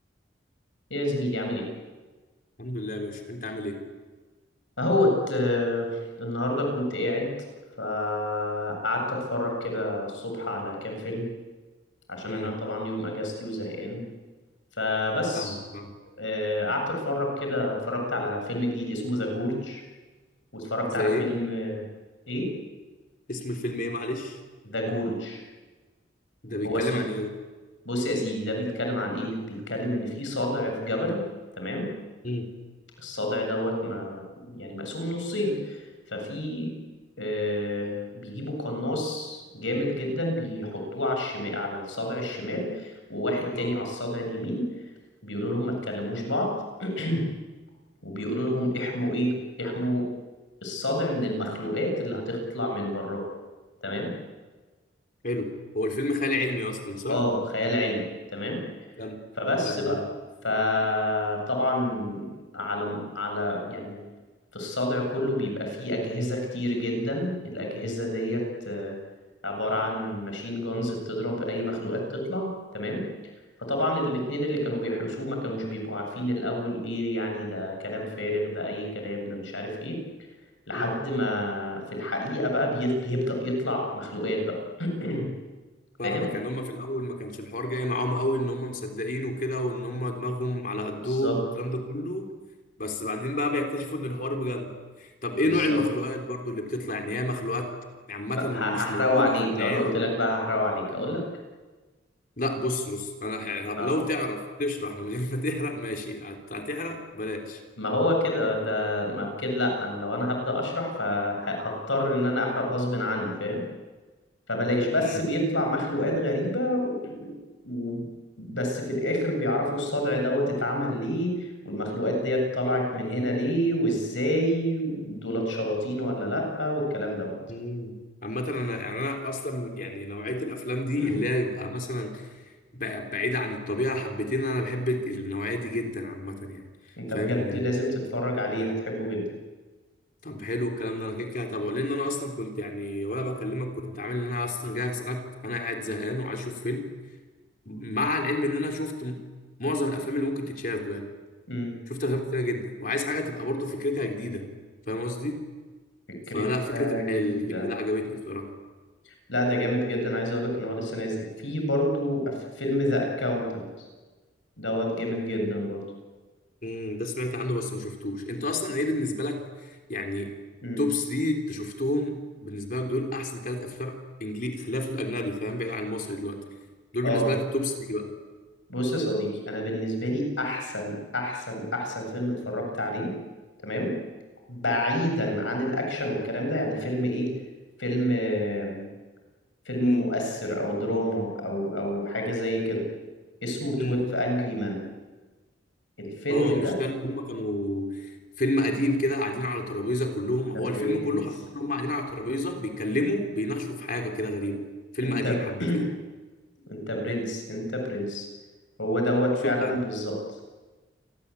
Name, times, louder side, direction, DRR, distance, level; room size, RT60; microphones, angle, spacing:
voice 1, 0.9-1.7 4.8-5.9 6.2-7.3 7.8-11.3 12.1-14.0 14.8-15.6 16.2-19.8 20.5-21.8 22.3-22.5 24.6-25.4 26.6-27.0 27.8-31.2 31.5-31.9 33.0-35.8 36.1-36.7 37.2-44.6 45.2-46.5 46.8-47.2 48.0-49.3 49.6-50.1 50.6-53.2 53.8-54.1 57.1-58.0 58.3-58.6 59.4-60.0 60.4-64.0 64.5-69.0 69.4-73.1 73.6-80.0 80.7-85.3 86.0-86.3 91.0-91.4 95.5-95.8 98.4-101.2 103.8-103.9 107.8-113.6 114.5-117.3 117.6-118.0 118.4-127.3 130.9-131.1 137.0-139.3 145.8-145.9 151.5-151.7 156.3-157.1 157.3-157.7 159.3-163.6 164.6-165.8 170.6-170.8 177.0-177.3 178.7-183.1 183.6-183.9 184.5-187.3 187.8-188.8 189.7-192.8 193.4-194.8 196.0-196.8 200.5-201.2 205.0-205.8 206.7-208.3 208.8-210.2, left 1 dB, 85° left, 2 dB, 7.7 m, -28 dB
voice 2, 2.6-3.8 12.3-12.6 15.3-15.9 20.9-21.3 23.3-24.4 26.4-27.3 32.2-32.5 43.5-43.8 55.2-57.2 59.0-59.3 59.6-60.1 80.8-81.0 86.0-92.3 92.8-94.7 95.0-97.8 98.1-100.1 102.4-107.6 115.0-115.2 127.5-132.3 132.7-136.7 137.1-137.6 140.2-146.9 147.7-149.2 149.6-151.1 151.9-154.5 154.9-155.4 156.3-158.5 166.6-170.3 170.8-176.5 176.9-178.1 189.8-190.1 193.8-194.0 196.3-204.6 204.9-205.9 209.4-209.8, left 1 dB, 45° left, 4 dB, 3.9 m, -30 dB
28.5 x 23.5 x 8.6 m, 1.3 s
head